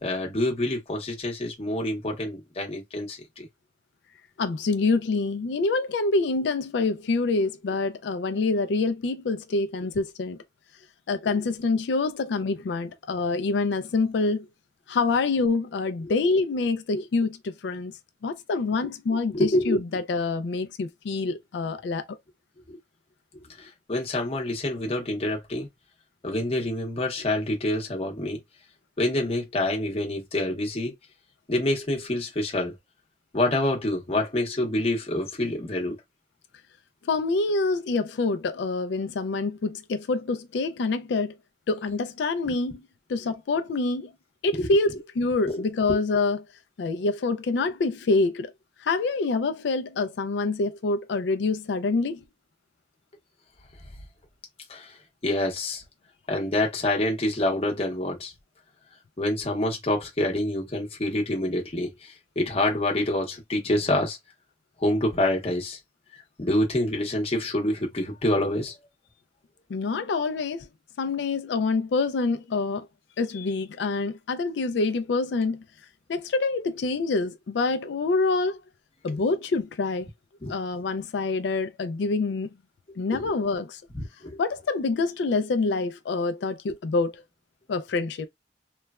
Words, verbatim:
Uh, do you believe consistency is more important than intensity? Absolutely. Anyone can be intense for a few days, but uh, only the real people stay consistent. Uh, consistent shows the commitment. Uh, even a simple "How are you?" Uh, daily makes a huge difference. What's the one small gesture that uh, makes you feel uh, la- When someone listens without interrupting, when they remember small details about me, when they make time even if they are busy, they makes me feel special. What about you? What makes you believe uh, feel valued? For me, is effort. Uh, when someone puts effort to stay connected, to understand me, to support me, it feels pure because uh, uh, effort cannot be faked. Have you ever felt uh, someone's effort uh, reduce suddenly? Yes, and that silence is louder than words. When someone stops caring, you can feel it immediately. It hard, but it also teaches us whom to prioritize. Do you think relationships should be fifty-fifty always? Not always. Some days uh, one person uh, is weak and other gives eighty percent. Next day it changes, but overall, uh, both should try. Uh, one sided uh, giving never works. What is the biggest lesson life uh, taught you about uh, friendship?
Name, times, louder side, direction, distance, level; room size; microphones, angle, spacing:
voice 1, 0.0-3.5 16.9-17.0 19.3-19.8 22.7-22.8 23.6-25.7 26.2-28.4 29.0-30.9 31.5-32.7 33.3-36.0 44.6-44.7 45.4-45.6 45.9-46.0 54.7-54.9 55.2-55.8 56.3-58.3 59.2-61.9 62.4-64.2 64.8-65.8 66.1-68.7 80.4-80.5 83.1-83.4 83.9-84.4, left 1 dB, 35° left, 0.8 m, -27 dB
voice 2, 4.4-10.4 11.1-14.4 14.9-17.9 18.2-22.2 37.1-41.3 41.7-42.8 43.1-44.1 44.4-46.4 46.8-48.5 48.8-52.2 69.7-70.7 71.0-72.9 73.2-75.6 76.1-78.6 79.0-80.1 80.5-82.5 83.0-83.8 84.4-87.2 87.7-88.3, left 3 dB, 80° left, 0.4 m, -26 dB
3.1 x 2.1 x 2.3 m
head